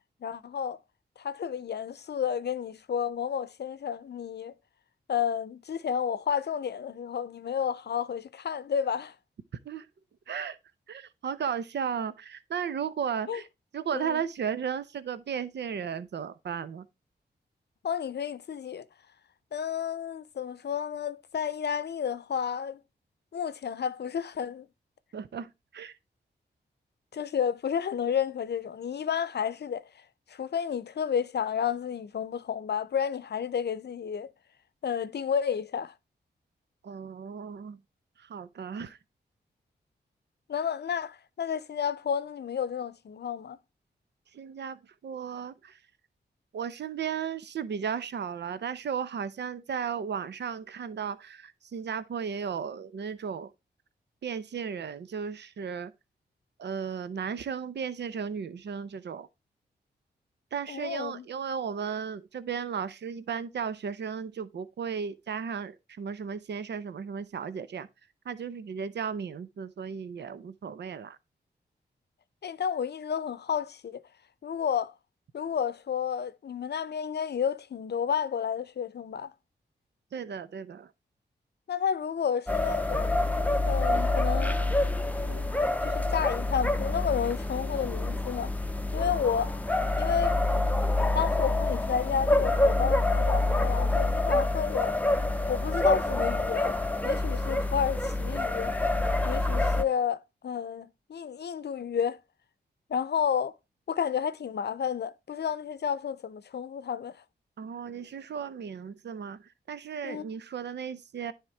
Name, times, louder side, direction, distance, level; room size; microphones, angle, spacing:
voice 1, 0.2-0.8 1.2-4.5 5.1-9.1 13.3-13.4 13.9-14.2 17.8-18.9 19.5-22.8 23.3-24.7 27.1-29.8 30.3-34.3 34.8-35.9 40.5-43.6 60.7-61.2 72.4-74.0 74.4-74.9 75.3-79.3 81.7-83.2 83.7-84.8 85.2-85.5 85.8-88.5 88.9-89.5 90.0-90.4 91.1-95.0 95.5-96.8 97.0-98.8 99.2-102.2 102.9-103.6 103.9-107.2 110.0-110.2, left 7 dB, 65° left, 0.6 m, -31 dB
voice 2, 10.3-10.6 10.9-13.5 13.7-16.9 25.1-25.9 36.8-37.8 38.2-39.0 44.3-44.8 45.0-45.8 46.5-53.5 54.2-55.9 56.6-59.3 60.5-67.9 68.3-71.2 80.1-80.9 107.6-111.3, right 7 dB, 70° right, 0.7 m, -35 dB
sound 1, 82.5-99.8, left 2 dB, 10° left, 0.7 m, -27 dB
9.8 x 3.6 x 4.4 m
cardioid pair, 50°, 19 cm